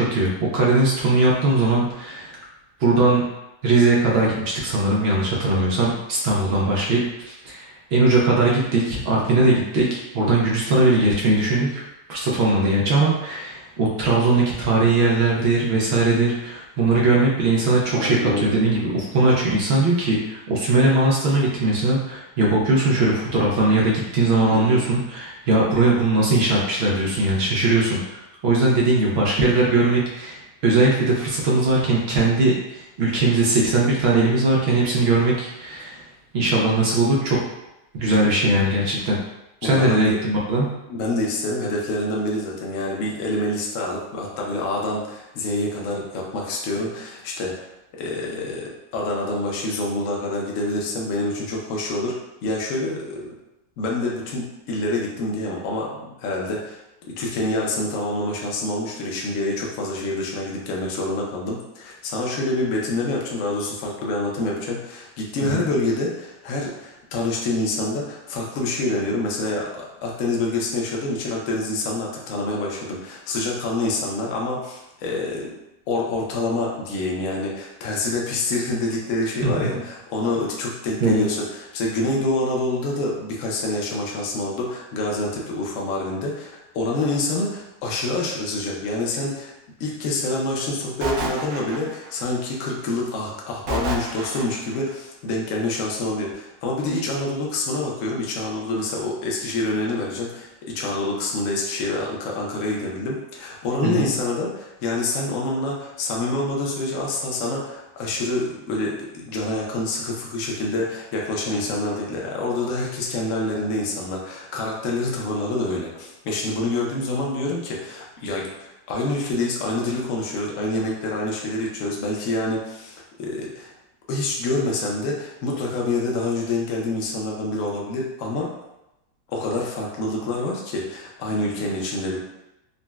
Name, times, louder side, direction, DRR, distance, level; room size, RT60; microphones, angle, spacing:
voice 1, 0.0-2.4 2.8-3.2 3.6-7.0 7.2-11.8 12.1-36.0 36.3-37.4 37.9-39.2 39.6-40.7 65.4-65.6 79.4-79.7 81.0-81.2 103.8-104.1, right 2 dB, 90° right, -4 dB, 0.5 m, -20 dB
voice 2, 18.0-18.6 24.5-24.8 39.6-40.2 40.9-53.3 53.8-56.8 57.1-75.5 75.9-89.5 89.8-123.7 124.1-128.5 129.3-132.2, left 2 dB, 65° left, -2 dB, 0.9 m, -27 dB
sound 1, 91.0-92.3 93.7-94.8, right 2 dB, 65° right, 0.9 m, -29 dB
3.9 x 2.1 x 2.2 m, 0.91 s
omnidirectional pair, 1.8 m